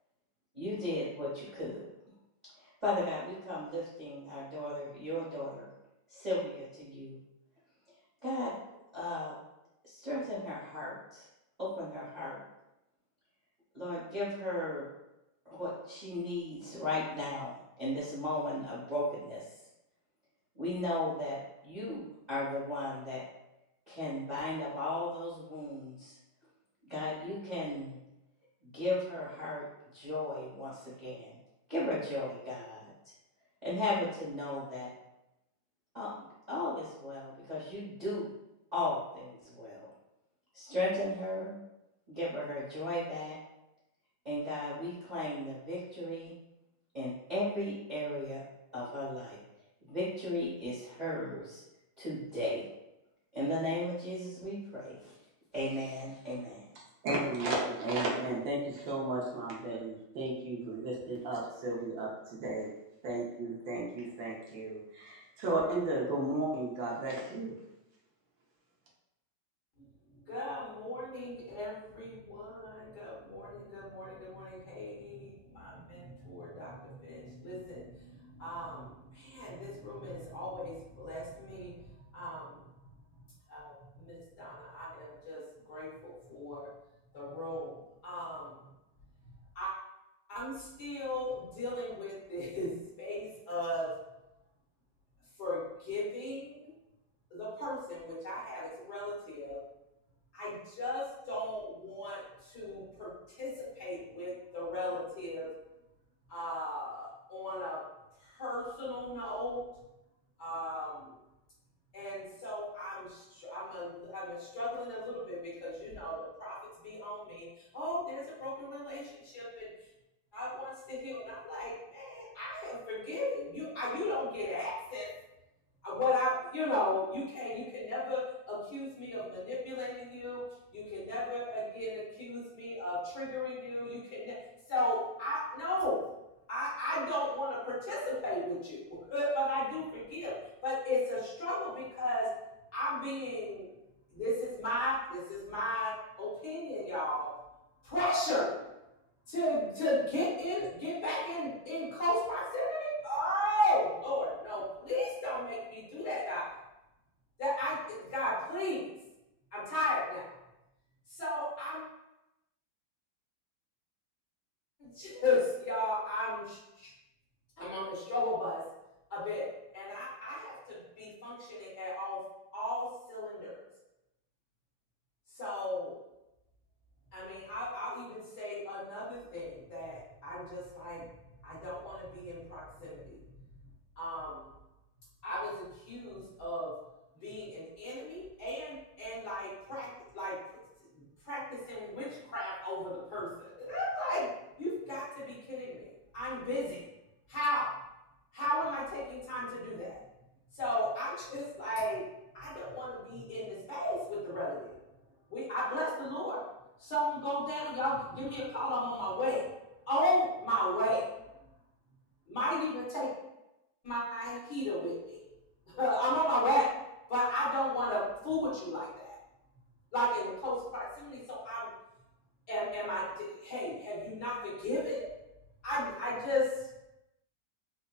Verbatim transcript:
You did what you could. Father God, we come lifting our daughter, your daughter, Sylvia, to you. God, uh, strengthen her heart, open her heart. Lord, give her what she needs right now in this moment of brokenness. We know that you are the one that can bind up all those wounds. God, you can give her heart joy once again. Give her joy, God, and have her to know that all, all is well because you do all things well. Strengthen her, give her her joy back, and God, we claim the victory in every area of her life. Victory is hers today. In the name of Jesus we pray. Amen. Amen. Amen. Amen. Thank you so much, Mom Betty. Thank you for lifting up Sylvia up today. Thank you, thank you, thank you. So, in the good morning, God bless you. Good morning, everyone. Good morning, good morning, good morning. Hey, my mentor, Doctor Finch. Listen, um, man, this room has always blessed me. Um, uh, Miss Donna, I am just grateful for the room. Um, I, I'm still dealing with this space of forgiving the person, which I have as a relative. I just don't want to participate with the relative uh, on a personal note. Um, And so I'm I'm a, I'm struggling a little bit because, you know, the prophets be on me. Oh, there's a broken relationship and God wants to heal. And I'm like, man, I have forgiven you. I, you don't get access. What I, you know, you can you can never accuse me of manipulating you. You can never again accuse me of triggering you. You can ne- so I no. I, I don't want to participate with you, but I do forgive. But it's a struggle because I'm being, this is my, this is my opinion, y'all, pressured to to get in, get back in, in close proximity. Oh, Lord, no, please don't make me do that, God. That I, God, please. I'm tired now. So I'm just, y'all, I'm I'm on the struggle bus a bit, and I, I have to be functioning at all all cylinders. So, I mean, I'll, I'll even say another thing that I'm just like, I don't want to be in proximity. Um, I was accused of being an enemy and and like practice like practicing witchcraft over the person. And I'm like, you've got to be kidding me. I'm busy. How? How am I taking time to do that? So I'm just like, I don't want to be in the space with the relative. We, I bless the Lord. Something go down, y'all give me a call. I'm on my way. On my way. Might even take my heater with me. I'm on my way, but I don't want to fool with you like that, like in close proximity. So I'm, am, am I? Hey, have you not forgiven? I, I just.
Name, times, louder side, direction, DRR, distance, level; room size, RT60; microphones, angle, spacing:
voice 1, 0.5-1.8 2.6-5.7 6.1-7.2 8.2-8.5 8.9-9.4 9.8-11.3 11.6-12.4 13.7-14.8 15.4-19.4 20.5-21.4 21.6-23.2 23.9-26.2 26.9-28.0 28.6-29.6 29.9-31.4 31.7-32.9 33.6-34.9 35.9-36.1 36.5-38.3 38.7-39.8 40.5-41.5 42.1-43.4 44.2-46.3 46.9-48.4 48.7-49.4 49.8-51.6 52.0-52.6 53.3-55.1 55.5-56.6, left 1 dB, 35° right, -10 dB, 0.7 m, -36 dB
voice 2, 57.0-62.7 63.0-67.5, right 2 dB, 75° right, -4 dB, 1.5 m, -34 dB
voice 3, 70.3-81.7 82.1-82.6 83.5-85.4 85.7-86.7 87.1-88.5 89.6-89.7 90.3-92.7 93.0-93.9 95.4-96.7 97.3-99.6 100.3-103.1 103.4-105.5 106.3-107.8 108.2-109.6 110.4-111.2 111.9-116.5 116.8-117.5 117.7-119.7 120.3-125.1 125.8-128.2 128.5-130.4 130.7-134.3 134.7-136.0 136.5-138.8 139.1-140.3 140.6-142.3 142.7-143.7 144.1-147.3 147.8-148.5 149.3-156.6 157.4-158.9 159.5-160.3 161.1-161.8 164.8-166.6 167.6-168.6 169.1-169.5 169.7-172.2 172.5-173.6 175.4-175.9 177.1-181.1 181.4-183.2 184.0-184.5 185.2-186.7 187.2-190.4 190.9-194.3 194.6-196.8 197.3-197.7 198.3-200.0 200.5-202.0 202.3-204.8 205.3-206.4 206.8-209.5 209.9-211.0 212.3-213.1 213.8-215.2 215.7-216.7 217.1-219.2 219.9-221.7 222.5-225.0 225.6-226.5, left 1 dB, 55° left, -8 dB, 1.7 m, -35 dB
5.1 x 2.1 x 2.2 m, 0.89 s
omnidirectional pair, 2.2 m